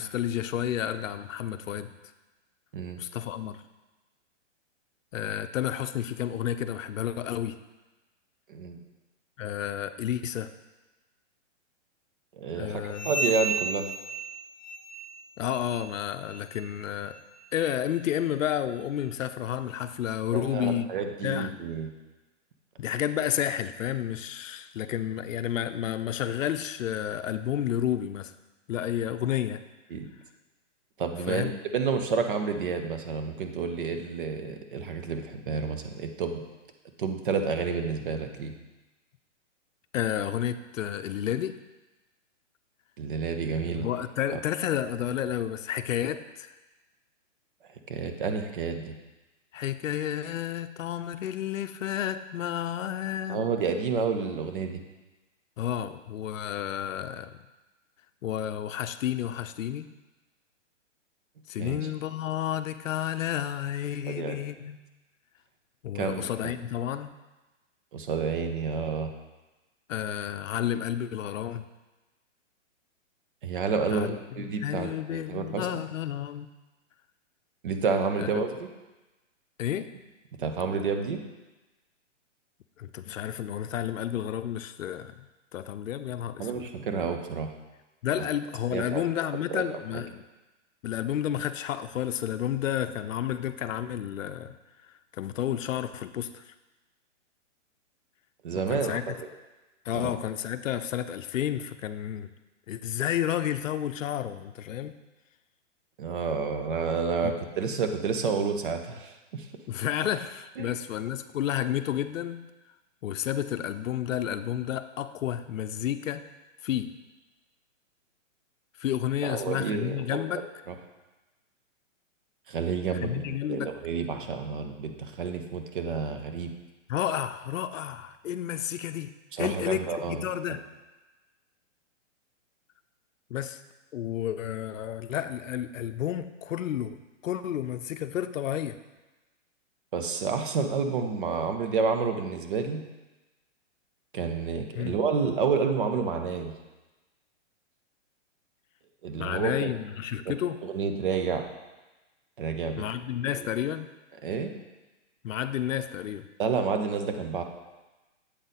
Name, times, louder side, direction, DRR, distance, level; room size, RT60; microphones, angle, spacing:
voice 1, 0.0-1.9 3.0-3.6 5.1-7.6 9.4-10.5 12.6-13.1 15.4-17.2 17.5-21.6 22.8-28.3 28.7-29.7 31.3-31.5 39.9-41.6 43.8-46.5 49.5-53.4 55.6-57.4 58.2-59.9 61.5-64.8 65.8-67.1 69.9-71.7 73.9-76.5 78.1-78.4 79.6-79.9 82.8-85.1 85.5-86.7 88.0-90.2 90.8-94.5 95.2-96.4 98.5-99.1 99.9-102.4 102.7-104.9 107.2-107.4 109.7-112.5 113.0-116.3 116.6-117.0 118.8-120.5 123.0-123.7 126.9-130.6 133.3-133.6 133.9-138.8 144.7-145.0 149.2-150.6 152.8-153.9 155.2-156.3, left 11 dB, 90° left, 11 dB, 0.5 m, -31 dB
voice 2, 8.5-8.8 12.4-13.9 20.3-21.9 29.9-30.1 31.0-36.4 37.0-38.5 43.0-43.9 44.3-44.4 47.9-48.9 53.3-54.8 61.6-61.8 64.1-64.4 65.9-66.5 67.9-69.1 73.4-75.7 77.6-78.7 80.4-81.2 86.4-87.5 88.7-89.0 89.5-90.0 98.4-99.3 99.9-100.1 106.0-109.5 110.6-110.7 119.2-120.1 120.7-120.8 122.5-123.1 123.5-126.5 129.3-130.2 139.9-142.8 144.1-146.5 149.0-149.7 150.3-150.4 150.6-151.4 152.4-152.9 154.2-154.5 156.4-157.4, right 5 dB, 45° right, 6 dB, 0.6 m, -30 dB
sound 1, 12.9-15.1 15.4-15.8 16.2-16.4 17.0-17.2 17.9-18.0 18.7-18.8, right 3 dB, 5° right, 0.4 m, -33 dB
7.8 x 3.9 x 4.0 m, 1.1 s
hypercardioid pair, 165°, 38 cm